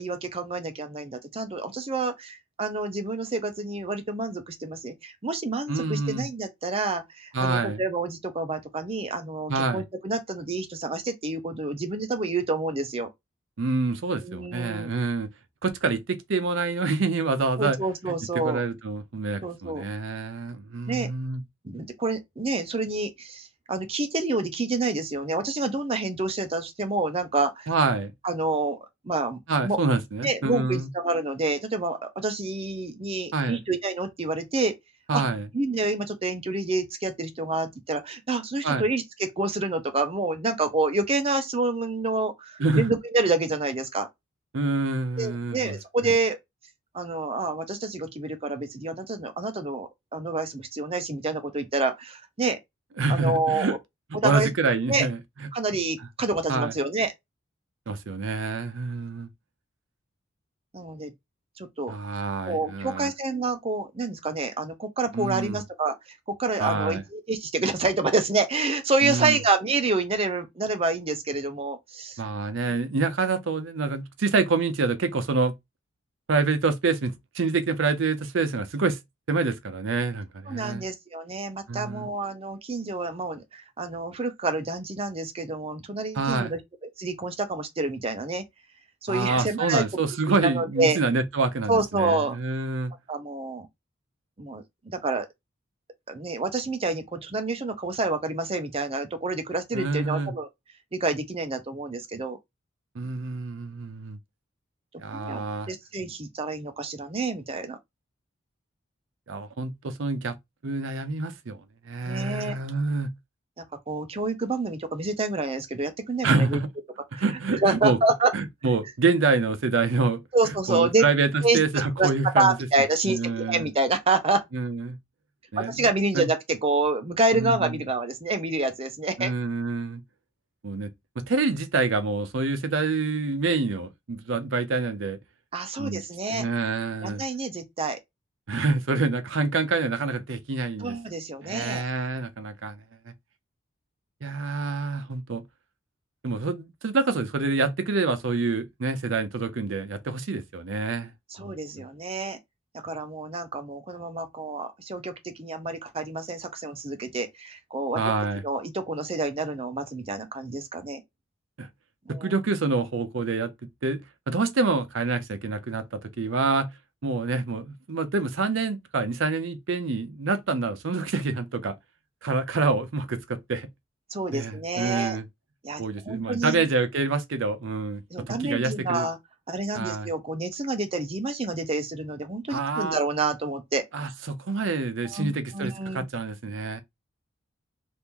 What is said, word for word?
言い訳考えなきゃなんないんだって、ちゃんと私は、あの、自分の生活に割と満足してますね。もし満足してないんだったら、あの、はい。例えば、叔父とか叔母とかに、あの、結はい。婚したくなったので、いい人探してっていうことを自分で多分言うと思うんですよ。うーん、そうでうすよね。ーん。うん。こっちから言ってきてもないのに、わざわざそうそうそう言ってこらそう。れると迷惑ですもんね。そうそうーう。ね。ん。で、これ、ね、それに、あの、聞いてるようで聞いてないですよね。私がどんな返答してたとしても、なんか、はい。あの、まあ、はい、そうもなんですね。ね、文句にうん。繋がるので、例えば、私に「いいはい。人いないの？」って言われて、「あ、はい。いるんだよ、今ちょっと遠距離で付き合ってる人が」って言ったら、「あ、その人はい。といつ結婚するの？」とか、もうなんかこう余計な質問の連続になるだけじゃないですか。うんうんうんうん、で、そうで、そこすね。で、あの、「ああ、私たちが決めるから別にあなたのあなたのアドバイスも必要ないし」みたいなこと言ったら、ね、あの、お互い同じくらいね、ね、かなり角が立ちまはい。すよね。ますよね。うん。なので、ちょっと、はい、うこう境界ん。線がこう、なんですかね、あの、こっからうポールありますん。とか、こっからあの、一はい。時停止してくださいとかですね、そういうサインうん。が見えるようになれるなればいいんですけれども。まあね、田舎だとね、なんか小さいコミュニティだと結構その、プライベートスペースに心理的なプライベートスペースがすごい狭いですからね、なんかね。そうなんですよね。またうん。もう、あの、近所はもう、あの、古くからある団地なんですけども、隣近所はい。の人がいつ離婚したかも知ってるみたいなね、そういうああ、狭そうなんです。そう、いコミュニティなすごいので、密なネットワークなんそうですね。うそう、ーん。なんかもうもう、だから、ね、私みたいにこう隣の人の顔さえ分かりませんみたいなところで暮らしてうるっていうのは多ん。分理解できないんだと思うんですけど。うんうんうんうんうんうん。いどうやってや。線引いたらいいのかしらね、みたいな。いや、ほんとそのギャップ悩みますよね。ね。うん。なんかこう教育番組とか見せたいぐらいなんですけど、やってくんないかな、NHK とか。もうもう現代の世代のそうそうそう、こうプで、ライベートスペースはこういう感じですね。みたいな、親う戚編みん。たいな。うん。ね、私が見るんじゃなくて、こう、迎える側が見るうん。側ですね、見るやつですうね。ん。もうね、もうテレビ自体がもうそういう世代メインのば媒体なんで、あ、そうでうん、きねすね。やんないね、絶対。それなんか反感買うのはなかなかできないんですよそうですよね。ね、なかなかね。いや、ほんと。でも、そそれだからそれでやってくれれば、そういうね、世代に届くんで、やって欲しいですよね。ほんとに。そうですよね。だからもうなんかもうこのままこう、消極的にあんまり帰りません作戦を続けて、こう私たちはい。のいとこの世代になるのを待つみたいな感じですかね。や、極もう。力その方向でやってって、ま、どうしても帰らなくちゃいけなくなった時は、もうね、もう、ま、でもさんねんとかに、さんねんにいっぺんになったんなら、その時だけなんとか、殻殻をうまく使って、そうですね、うね。ん、いや、でも多いですね。ま、ダメーほんとにジは受けますけど、うん、そう、ダメー時が癒してくれるジがあれなんですはい。よ、こう熱が出たり蕁麻疹が出たりするので、ほんとにいつなんだあろうなと思って。あ、あ、そこまでで心理的ストレスかかっうん。ちゃうんですね。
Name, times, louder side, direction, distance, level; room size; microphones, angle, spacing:
voice 1, 0.0-13.1 14.2-14.9 17.6-18.6 19.4-19.8 20.9-21.1 21.6-27.7 28.2-28.8 29.0-29.8 30.2-34.7 35.1-35.2 35.5-39.0 39.4-44.1 45.2-46.4 46.9-52.6 53.1-53.8 54.1-54.5 54.9-55.1 55.5-57.1 60.7-61.1 61.6-61.9 62.5-65.9 66.4-72.2 72.7-72.8 80.5-86.6 87.0-88.4 89.0-89.8 90.3-91.0 91.7-92.3 93.1-93.7 94.4-95.3 96.1-100.5 100.9-102.4 105.1-107.8 112.1-112.6 113.6-116.6 117.1-117.2 117.6-118.3 120.3-121.0 121.4-121.6 122.0-124.4 125.6-129.3 135.5-136.4 137.0-138.0 140.8-141.8 151.3-152.4 152.8-158.0 158.4-161.0 162.1-162.3 174.1-175.2 175.6-176.6 178.1-179.2 179.5-183.9 185.1-186.1, right 3 dB, 30° right, 0.5 m, -28 dB
voice 2, 5.7-6.3 7.3-7.8 9.5-9.8 13.6-15.3 15.6-17.8 18.1-21.4 27.7-28.1 29.5-30.9 33.3-33.6 35.1-35.5 38.6-38.8 42.6-42.9 44.5-45.8 53.0-53.8 54.1-55.5 56.5-56.7 57.9-59.3 61.9-63.1 65.1-65.6 66.6-67.0 69.0-69.4 72.2-75.5 76.3-79.0 79.3-80.8 81.7-82.1 86.1-86.5 89.1-92.9 99.7-100.3 102.9-104.2 105.0-105.7 109.3-110.4 110.6-111.6 111.8-113.1 116.2-116.7 117.1-118.0 118.3-120.2 120.7-122.6 123.1-123.6 124.5-125.0 125.5-125.8 126.1-126.3 127.3-127.8 129.2-130.0 130.6-135.2 135.8-136.0 136.3-137.2 138.5-140.9 141.4-142.8 143.1-143.2 144.2-145.4 146.2-151.1 151.4-151.8 157.9-158.4 161.6-161.7 162.1-163.5 163.8-164.0 164.3-166.7 167.0-171.8 172.2-173.7 174.3-175.3 175.8-178.0 178.3-179.1 179.7-180.1 182.5-183.0 183.9-186.8, right 3 dB, 75° right, 0.6 m, -27 dB
2.9 x 2.6 x 3.5 m
head